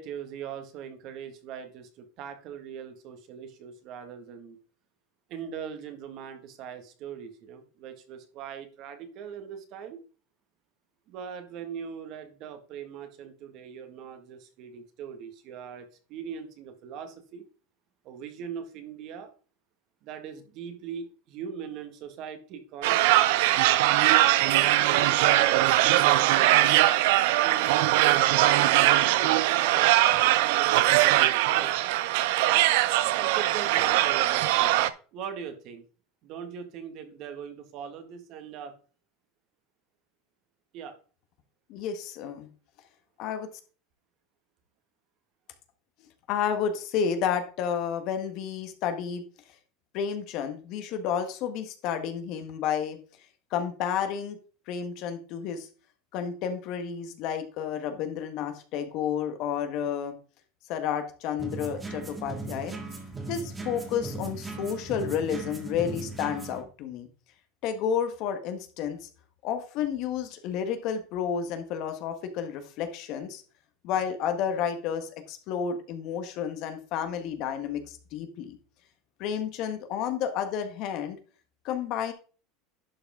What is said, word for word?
He also encouraged writers to tackle real social issues rather than indulge in romanticized stories, you know, which was quite radical in this time. But when you read the Premachan today, you're not just reading stories, you are experiencing a philosophy, a vision of India that is deeply human and society conscious. Hiszpania wspominające rozgrzewał się Elia, on pojawił się za nim na boisku, odzyskali kogoś. What do you think? Don't you think that they're going to follow this? And uh, yeah, Yes, um, I would I would say that uh, when we study Premchand, we should also be studying him by comparing Premchand to his contemporaries like uh, Rabindranath Tagore or uh, Sarat Chandra Chattopadhyay. His focus on social realism really stands out to me. Tagore, for instance, often used lyrical prose and philosophical reflections, while other writers explored emotions and family dynamics deeply. Premchand, on the other hand, combined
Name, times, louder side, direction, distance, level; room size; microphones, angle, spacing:
voice 1, 0.0-4.6 5.3-10.0 11.1-17.4 18.0-19.3 20.0-23.4 24.4-26.8 27.3-29.9 30.2-31.7 33.1-34.7 35.1-35.8 36.2-38.8 40.7-40.9, right 8 dB, 50° right, 1.7 m, -40 dB
sound 1, 22.8-34.9, right 15 dB, 75° right, 0.5 m, -21 dB
voice 2, 41.7-42.5 43.2-43.5 46.3-49.2 49.9-53.0 53.5-54.4 54.7-55.7 56.1-60.2 60.7-62.7 63.3-67.1 67.6-69.1 69.4-73.4 73.8-78.6 79.2-81.2 81.6-82.1, left 8 dB, 55° left, 1.3 m, -31 dB
sound 2, 61.4-66.6, right 3 dB, 15° right, 1.8 m, -38 dB
11.0 x 4.9 x 3.6 m
supercardioid pair, 130°, 0 cm